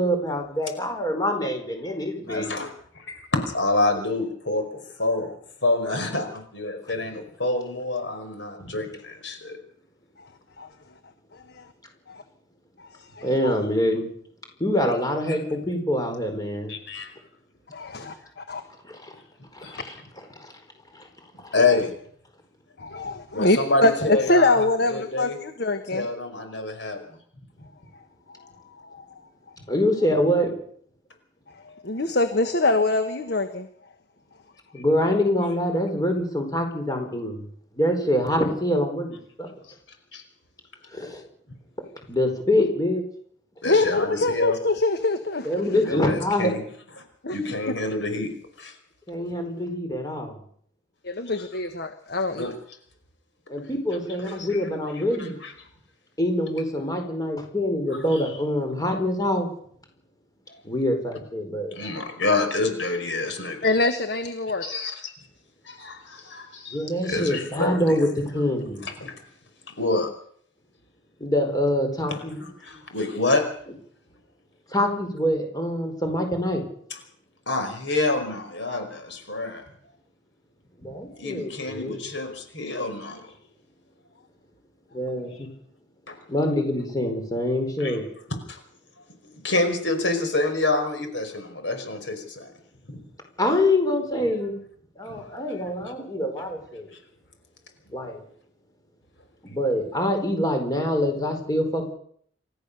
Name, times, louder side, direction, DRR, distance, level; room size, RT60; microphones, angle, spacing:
voice 1, 0.0-2.5 13.2-14.1 14.6-16.7 18.9-19.2 19.5-19.8 20.4-20.5 20.9-21.1 21.4-21.5 29.7-30.5 34.7-37.4 37.7-39.5 40.9-41.2 42.1-43.0 45.4-46.5 49.1-50.4 53.5-55.4 56.2-59.5 60.6-61.7 66.7-68.8 71.2-72.4 74.7-76.6 80.8-82.0 84.9-85.5 86.3-88.1 93.4-94.5 95.0-96.9 97.9-98.2 99.4-101.9, left 1 dB, 20° left, 4 dB, 4.7 m, -25 dB
voice 2, 2.3-2.7 3.1-5.4 5.6-9.6 15.3-15.4 16.7-17.1 17.9-18.1 19.6-19.8 21.5-21.9 23.3-25.4 25.9-27.2 40.1-40.2 43.6-44.6 45.8-46.6 47.3-48.3 48.6-48.8 51.3-51.5 52.4-52.5 54.2-54.6 54.9-55.5 57.9-58.2 61.7-63.6 64.6-65.1 65.6-68.0 68.3-68.4 68.8-69.1 69.7-70.1 72.1-73.5 76.9-77.0 77.5-79.7 81.1-83.3 85.3-85.4 86.1-86.2 87.8-88.0 88.5-88.6 89.4-92.5 92.9-93.0 95.0-95.3 96.9-97.0, left 2 dB, 75° left, 7 dB, 5.2 m, -27 dB
voice 3, 11.3-11.7 12.1-12.2 12.8-13.5 17.7-18.6 22.8-23.9 24.3-26.1 28.4-28.5 28.8-29.0 31.6-33.7 43.6-45.8 47.2-47.4 51.0-52.4 63.6-64.6, left 2 dB, 60° left, 8 dB, 1.4 m, -24 dB
28.0 x 14.0 x 6.9 m, 0.63 s
head